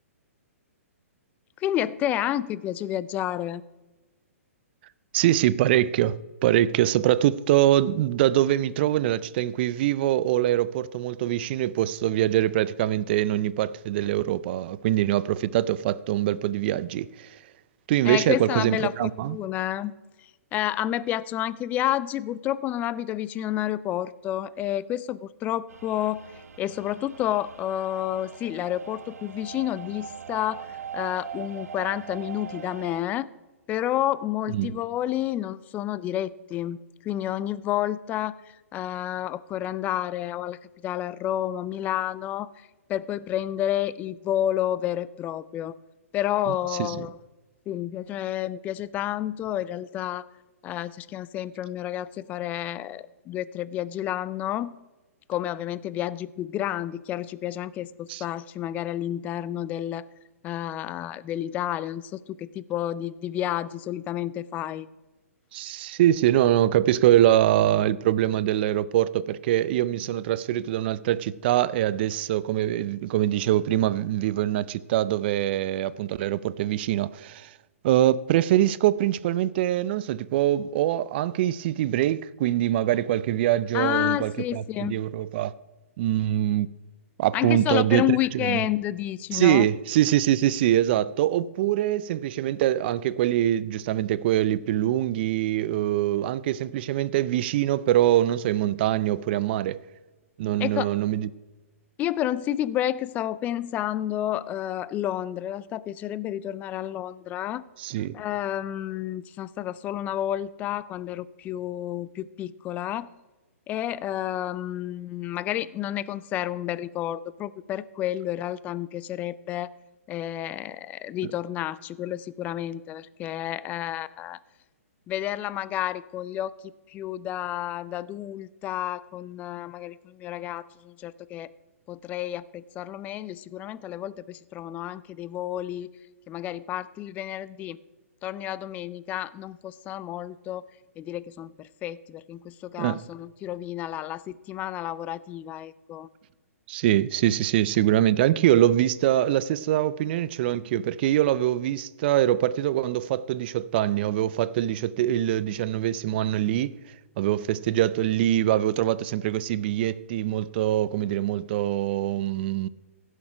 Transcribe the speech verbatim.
Quindi a te anche piace viaggiare? Sì, sì, parecchio, parecchio, soprattutto da dove mi trovo, nella città in cui vivo, ho l'aeroporto molto vicino e posso viaggiare praticamente in ogni parte dell'Europa, quindi ne ho approfittato e ho fatto un bel po' di viaggi. Tu Eh, invece hai questa è una qualcosa in bella programma? fortuna. Eh, a me piacciono anche i viaggi, purtroppo non abito vicino a un aeroporto e questo purtroppo e soprattutto eh, sì, l'aeroporto più vicino dista eh, un quaranta minuti da me, però molti Mm. voli non sono diretti, quindi ogni volta eh, occorre andare o alla capitale, a Roma, a Milano, per poi prendere il volo vero e proprio. Sì, sì. Però sì, mi piace, mi piace tanto, in realtà eh, cerchiamo sempre il mio ragazzo di fare due o tre viaggi l'anno, come ovviamente viaggi più grandi, chiaro ci piace anche spostarci magari all'interno del, eh, dell'Italia, non so tu che tipo di, di viaggi solitamente fai. Sì, sì, no, no, capisco la- il problema dell'aeroporto perché io mi sono trasferito da un'altra città e adesso, come, come dicevo prima, vivo in una città dove appunto l'aeroporto è vicino. Eh, preferisco principalmente, non so, tipo ho anche i city break, quindi magari qualche viaggio in Ah, qualche sì, sì. parte di Europa, mm, Anche appunto solo per due o un tre giorni. weekend, dici, Sì, no? sì, sì, sì, sì, sì, esatto. Oppure semplicemente anche quelli, giustamente quelli più lunghi, eh, anche semplicemente vicino, però non so, in montagna oppure a mare. Non, Ecco, non mi... di- io per un city break stavo pensando eh, Londra, in realtà piacerebbe ritornare a Londra. Sì. Ehm, ci sono stata solo una volta quando ero più, più piccola e ehm, magari non ne conservo un bel ricordo, proprio per quello in realtà mi piacerebbe eh, ritornarci, quello sicuramente, perché eh, vederla magari con gli occhi più da, da adulta, con, eh, magari con il mio ragazzo, sono certo che potrei apprezzarlo meglio. Sicuramente alle volte poi si trovano anche dei voli che magari parti il venerdì, torni la domenica, non costano molto e direi che sono perfetti perché in questo Eh. caso non ti rovina la, la settimana lavorativa, ecco. Sì, sì, sì, sì, sicuramente. Anch'io l'ho vista, la stessa opinione ce l'ho anch'io, perché io l'avevo vista, ero partito quando ho fatto diciotto anni, avevo fatto il, diciotto il diciannovesimo anno lì, avevo festeggiato lì, avevo trovato sempre questi biglietti molto, come dire, molto, mm,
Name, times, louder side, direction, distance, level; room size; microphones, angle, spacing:
voice 1, 1.6-3.6 18.0-19.9 20.2-33.3 33.7-45.8 46.1-47.2 47.7-50.3 50.6-54.8 55.3-60.1 60.4-64.9 83.7-85.0 87.3-89.7 100.6-100.9 102.0-107.6 108.1-113.1 113.7-119.7 120.1-124.4 125.1-131.5 131.9-135.9 136.3-137.8 138.2-140.6 141.0-146.1, left 12 dB, 20° left, 0.3 m, -30 dB
voice 2, 5.1-17.3 17.9-19.4 34.5-34.7 58.1-58.2 65.5-77.5 77.8-85.5 86.0-86.7 87.2-88.2 88.5-88.6 89.3-99.8 100.4-101.3 107.8-108.2 142.8-143.0 146.7-156.7 157.2-162.7, right 13 dB, 45° right, 0.4 m, -23 dB
sound 1, 25.7-33.0, right 7 dB, 85° right, 0.8 m, -41 dB
16.0 x 6.5 x 5.0 m
hypercardioid pair, 135°, 8 cm